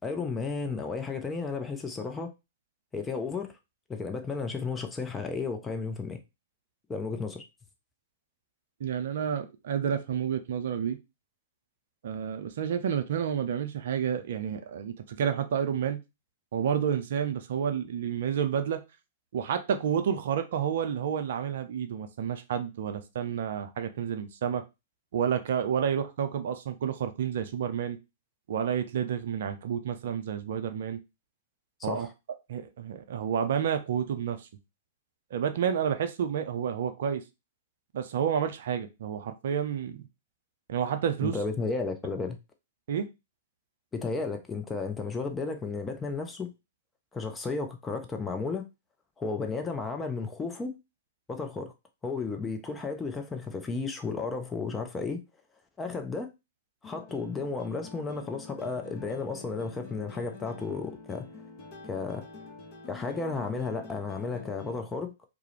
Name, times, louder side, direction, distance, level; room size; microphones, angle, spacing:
voice 1, 0.0-2.3 2.9-3.5 3.9-6.2 6.9-7.5 31.8-32.1 41.2-42.4 43.9-46.5 47.1-48.7 49.2-50.8 51.3-51.7 52.0-55.2 55.8-56.3 56.8-61.3 61.9-62.3 62.9-65.1, left 4 dB, 15° left, 0.5 m, -33 dB
voice 2, 8.8-11.0 12.0-16.0 16.5-18.8 19.3-24.6 25.1-28.0 28.5-31.0 31.8-32.1 32.5-34.5 35.3-37.2 37.9-40.1 40.7-41.4 42.9-43.1, right 8 dB, 60° right, 0.4 m, -30 dB
sound 1, 56.8-64.8, left 3 dB, 40° left, 0.9 m, -47 dB
2.4 x 2.0 x 2.9 m
figure-of-eight pair, 110°, 0 cm